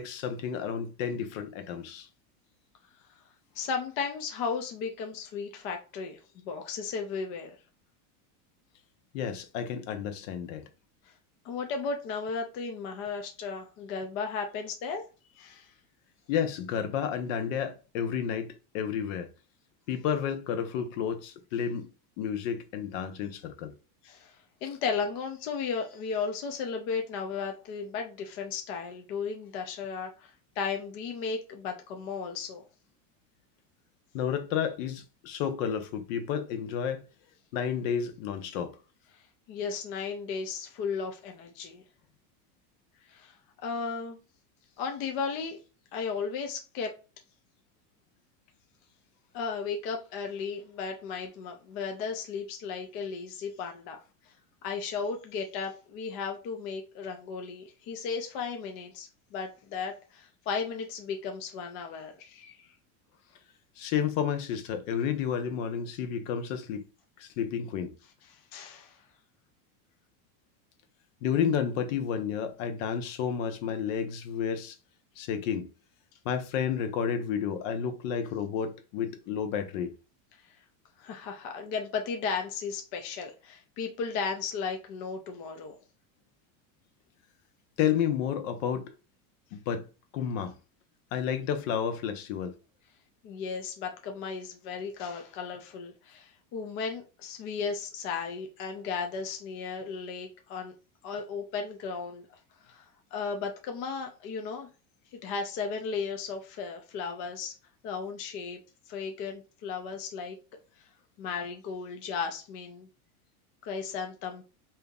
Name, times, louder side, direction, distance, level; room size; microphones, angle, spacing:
voice 1, 0.0-2.1 9.1-10.7 16.3-19.3 19.9-21.9 22.2-23.7 34.1-37.0 37.5-38.7 63.8-66.8 67.2-67.9 71.2-74.8 75.2-75.7 76.2-79.9 87.8-88.9 89.5-89.9 90.1-90.5 91.1-92.5, left 8 dB, 60° left, 0.8 m, -31 dB
voice 2, 3.5-7.6 11.0-11.1 11.4-15.0 15.4-15.7 24.0-32.6 39.1-41.8 43.1-43.4 43.6-44.2 44.8-45.6 45.9-46.9 49.3-54.3 54.6-62.7 68.3-69.0 80.4-80.5 81.0-85.8 93.2-100.7 101.0-102.3 102.6-104.7 105.1-107.5 107.8-108.6 108.9-110.4 110.8-110.9 111.2-112.9 113.6-114.4, left 5 dB, 30° left, 0.4 m, -35 dB
5.2 x 2.8 x 2.3 m
supercardioid pair, 170°, 43 cm